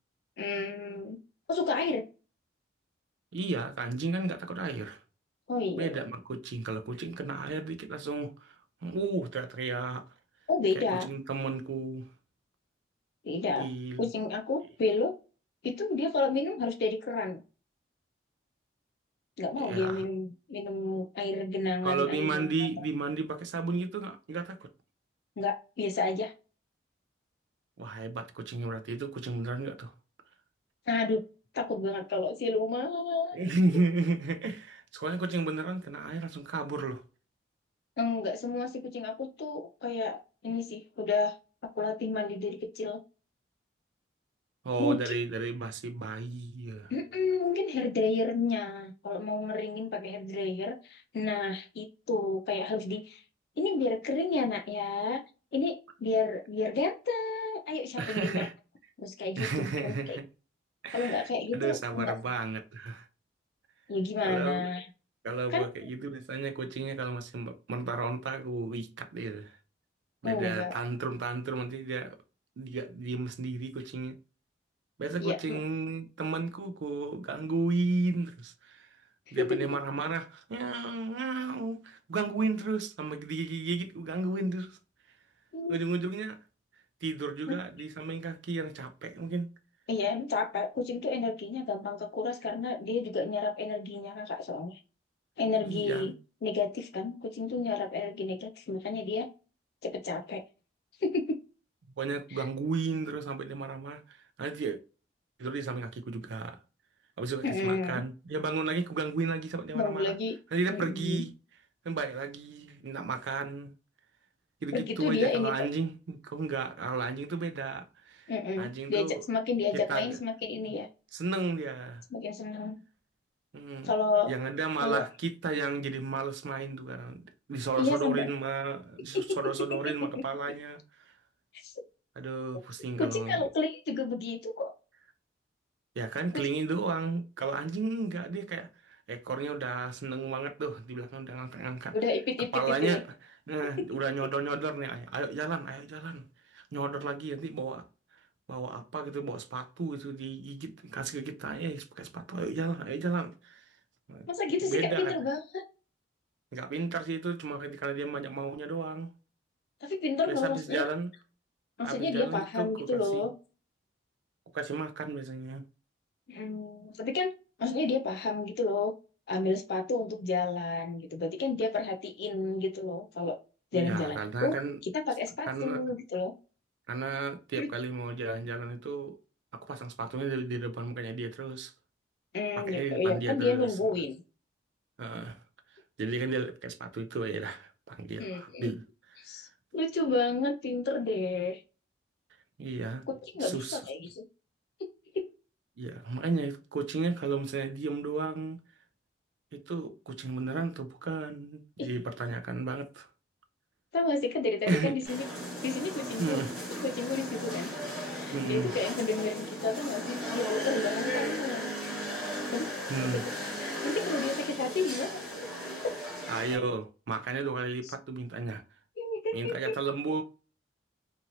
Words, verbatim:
Hmm, oh suka air? Iya, anjing kan nggak takut air. Oh iya. Beda sama kucing. Kalau kucing kena air dikit langsung, uh, teriak-teriak. Oh Kayak kucing beda, temanku. beda. Gil. Kucing aku Belo itu dia kalau minum harus dari keran. Nggak mau dia Ya, minum minum air genangan, kalau air dimandi apa. dimandi pakai sabun gitu nggak nggak takut. Nggak, biasa aja. Wah hebat kucingnya berarti itu kucing beneran nggak tuh? Aduh, takut banget kalau siluman. Soalnya kucing beneran kena air langsung kabur loh. Enggak semua sih kucing aku tuh kayak ini sih, udah aku latih mandi dari kecil. Oh dari Mungkin dari basi bayi ya. mm-mm, mungkin hair dryernya. Kalau mau ngeringin pakai hair dryer, nah itu kayak harus di ini biar kering ya nak ya. Ini biar biar ganteng. Ayo siapa yang minta? Terus kayak gitu. Kalau kayak kalau nggak kayak gitu Aduh sabar nggak banget. ya gimana? Kalau kalau Kan gua kayak gitu biasanya kucingnya kalau masih meronta-ronta gua ikat dia. oh Beda enggak. tantrum-tantrum nanti dia dia diem sendiri kucingnya. Biasa Iya, kucing temanku ku gangguin terus. Dia dia marah-marah, nyau, nyau, gangguin terus sama gigit-gigit, gua gangguin terus. Ujung-ujungnya tidur juga di samping kaki yang capek mungkin. iya, capek. Kucing tuh energinya gampang kekuras karena dia juga nyerap energinya kakak soalnya. Energi Iya, negatif kan. Kucing tuh nyerap energi negatif, makanya dia cepet capek. pokoknya aku gangguin terus sampai dia marah-marah. Nanti dia tidur di samping kakiku juga. Habis itu kasih makan, Mm-mm. dia bangun lagi, aku gangguin lagi sampai dia Bangun marah-marah. lagi Nanti dia pergi, gangguin. dan balik lagi, minta makan. Gitu-gitu Begitu aja dia kalau ini kak. anjing. Kok enggak? Kalau anjing tuh beda. Mm-mm. Anjing tuh Diajak, semakin diajak kita main semakin ini ya. seneng dia. Semakin senang. Hmm. Kalau Yang ada malah kalau kita yang jadi males main tuh kan. iya sampai Disodor-sodorin mah, sodor-sodorin mah kepalanya. Aduh, pusing kalau kucing kalau keling juga begitu kok. ya kan Kucing kelingin doang. Kalau anjing enggak dia kayak ekornya udah seneng banget tuh di belakang udah ngangkat-ngangkat. udah ipit-ipit itu Kepalanya ya. nah, udah nyodor-nyodor nih. Ayo, ayo jalan, ayo jalan. Nyodor lagi nanti bawa bawa apa gitu, bawa sepatu itu digigit kasih ke kita ya pakai sepatu ayo jalan, ayo jalan. Nah, Masa gitu sih kak, beda pinter banget. nggak pintar sih itu cuma karena dia banyak maunya doang. Tapi pinter Biasa loh habis maksudnya. jalan habis Maksudnya dia jalan itu paham aku gitu loh. kasih aku kasih makan biasanya. Hmm, tapi kan maksudnya dia paham gitu loh. Ambil sepatu untuk jalan gitu. Berarti kan dia perhatiin gitu loh. Kalau Ya jalan-jalan karena itu kan kita pakai sepatu karena gitu loh. karena tiap kali mau jalan-jalan itu aku pasang sepatunya di, di depan mukanya dia terus, Hmm, pakai ya, di ya depan dia kan dia terus. nungguin. Nah, jadi kan dia pakai sepatu itu ya lah panggil ambil. Hmm. Lucu banget, pinter deh. Iya, Kucing nggak sus bisa kayak gitu. ya makanya kucingnya kalau misalnya diem doang itu kucing beneran atau bukan Ih, dipertanyakan banget. tau gak sih kan dari tadi kan di sini di sini kucingku Hmm, kucingku di situ kan. Dia itu hmm, kayak ngedengerin kita tuh nggak sih selalu terbang-terbang. Aduh, takut. hmm. Nanti kalau dia sakit hati gimana? Ayo, makanya dua kali lipat tuh mintanya. Minta jatah lembut.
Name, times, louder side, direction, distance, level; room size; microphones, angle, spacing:
voice 1, 0.4-1.2 1.5-2.0 5.5-6.0 10.5-11.1 13.2-13.7 14.0-15.2 15.6-17.4 19.4-22.5 25.4-26.3 30.9-31.2 31.5-33.5 38.0-41.3 41.8-43.0 44.8-45.1 46.9-53.2 53.6-55.2 55.5-58.5 59.0-60.2 60.9-62.1 63.9-64.8 65.5-65.7 70.2-70.8 75.2-75.6 79.3-79.7 85.5-85.8 87.5-87.6 89.9-94.8 95.4-96.1 96.4-99.3 99.8-100.4 101.0-101.4 107.4-108.0 109.7-110.4 110.7-111.2 114.7-115.7 118.3-120.9 122.1-122.8 123.8-124.3 124.8-125.0 127.8-128.3 129.1-129.4 129.9-130.0 131.6-131.8 133.0-134.7 136.3-136.4 141.9-142.5 142.8-143.0 143.8-143.9 154.3-155.6 159.8-160.9 161.8-163.3 166.3-167.3 167.6-168.9 169.3-173.4 173.7-174.5 174.8-176.3 177.6-177.7 182.3-184.2 188.2-188.7 189.2-191.6 193.1-194.2 194.8-194.9 195.1-195.3 201.8-201.9 203.9-205.2 205.6-206.4 206.8-207.7 208.1-211.6 212.5-212.7 213.6-215.2 215.8-216.0 219.0-219.7, left 3 dB, 55° left, 0.4 m, -31 dB
voice 2, 3.3-5.0 5.8-8.6 8.8-10.0 10.8-12.1 13.5-14.0 19.6-20.0 21.8-24.7 27.8-29.9 33.3-37.0 44.6-46.9 58.0-58.5 59.4-60.2 60.8-63.1 64.2-64.7 65.2-69.6 70.2-72.2 72.6-74.2 75.0-78.9 79.3-84.8 85.7-86.4 87.0-89.5 95.6-96.1 102.0-104.8 105.4-106.6 107.2-110.1 110.5-111.3 111.9-113.7 114.6-118.3 118.6-119.2 119.9-120.2 120.6-120.7 121.1-122.0 123.5-123.9 124.3-127.2 127.5-130.8 132.2-133.4 136.0-141.9 142.5-143.0 143.5-146.2 146.5-147.8 148.5-153.6 154.1-154.3 154.7-155.1 156.5-159.1 160.3-161.1 161.8-162.7 162.9-163.3 164.5-165.6 173.7-174.8 175.5-175.8 176.9-179.2 179.7-181.7 182.6-183.7 185.0-185.4 186.0-188.8 192.6-193.0 193.4-193.8 195.8-198.6 199.5-203.1 204.7-204.9 206.1-206.6 208.3-208.7 212.9-213.2 216.3-218.6 219.3-220.2, right 4 dB, 75° right, 0.4 m, -33 dB
sound 1, 205.0-216.6, equal, 5° right, 1.3 m, -36 dB
2.8 x 2.6 x 2.7 m
head